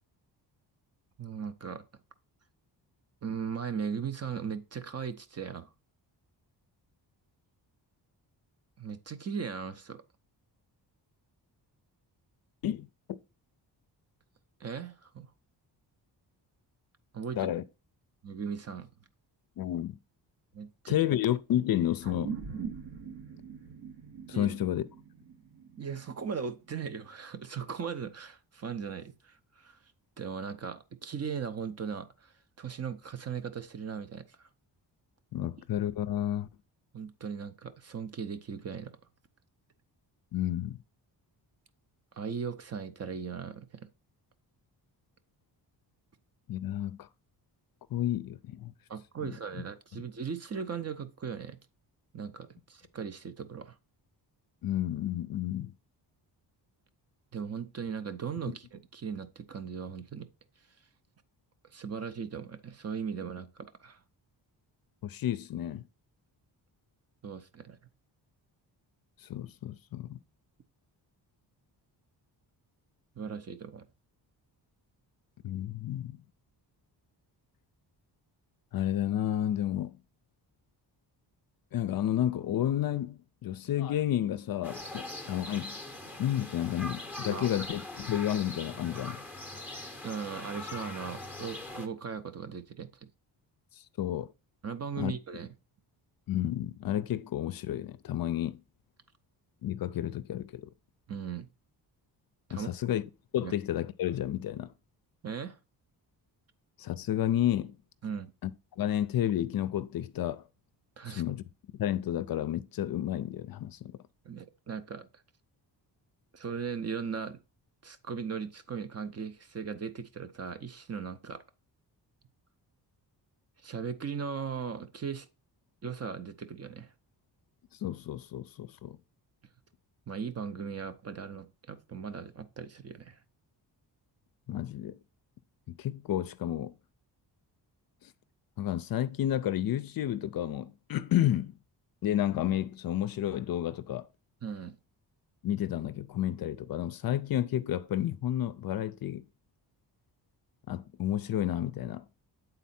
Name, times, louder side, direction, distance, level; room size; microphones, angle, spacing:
voice 1, 1.2-1.8 3.2-5.7 8.8-10.0 14.6-15.3 17.1-17.5 18.2-18.9 20.5-21.0 24.3-24.5 25.8-29.8 30.2-34.5 36.9-38.9 42.2-43.7 48.9-51.6 52.1-53.8 57.3-60.3 61.7-64.0 67.2-67.8 73.2-73.9 87.3-87.5 90.0-93.1 94.6-95.5 101.1-101.5 102.5-102.7 103.4-103.5 105.2-105.6 108.0-108.3 111.0-111.2 114.2-115.1 116.3-117.4 117.8-121.4 123.6-125.3 125.8-126.9 130.1-133.2 144.4-144.8, right 6 dB, 35° right, 0.6 m, -38 dB
voice 2, 19.6-19.9 20.9-22.4 24.3-24.8 35.3-36.5 40.3-40.8 46.5-47.1 47.9-48.7 54.6-55.7 65.0-65.8 69.2-70.2 75.4-76.2 78.7-80.0 81.7-85.7 86.2-89.2 94.0-94.3 95.0-95.1 96.3-98.6 99.6-100.7 102.5-104.7 106.8-107.8 108.4-110.4 111.1-111.4 111.8-114.0 127.8-129.0 134.5-135.0 135.7-136.7 138.0-138.1 138.6-141.6 142.0-144.1 145.4-149.3 150.7-152.0, left 12 dB, 55° left, 0.5 m, -31 dB
sound 1, 22.0-26.8, right 6 dB, 70° right, 1.3 m, -42 dB
sound 2, 84.6-91.9, left 2 dB, 5° right, 0.7 m, -42 dB
8.3 x 4.0 x 4.2 m
cardioid pair, 110°, 43 cm